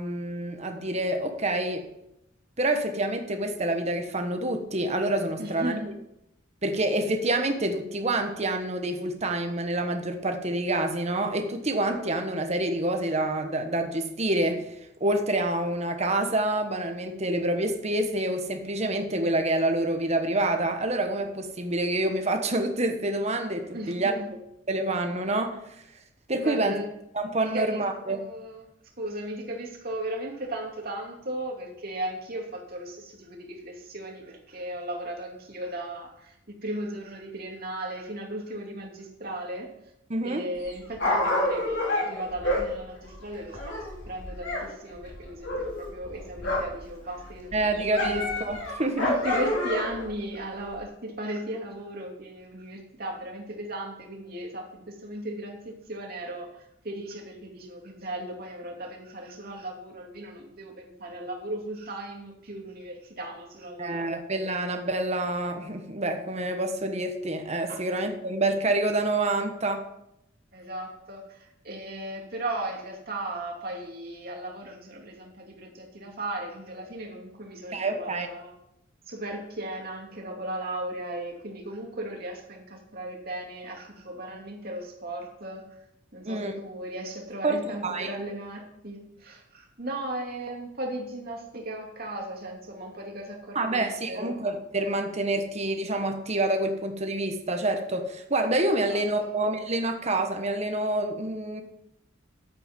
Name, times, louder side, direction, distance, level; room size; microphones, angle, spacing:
voice 1, 0.0-1.8 2.6-5.7 6.6-14.7 15.0-24.1 24.7-25.6 26.3-26.8 27.1-28.2 40.1-40.5 47.5-49.1 63.8-69.9 77.7-78.3 86.2-86.5 87.4-88.1 93.5-101.6, right 2 dB, 35° right, 1.3 m, -27 dB
voice 2, 5.4-5.9 23.7-24.3 26.4-26.9 27.5-27.8 28.1-28.7 29.0-36.4 36.6-39.7 40.2-47.7 48.1-48.2 49.1-64.2 70.5-78.5 79.1-85.6 86.1-94.4 98.8-99.3, right 1 dB, 50° right, 2.6 m, -36 dB
Dog, 40.6-44.7 44.9-46.8 47.1-50.1 50.7-50.8, left 1 dB, 65° left, 3.2 m, -29 dB
11.5 x 8.4 x 5.3 m
head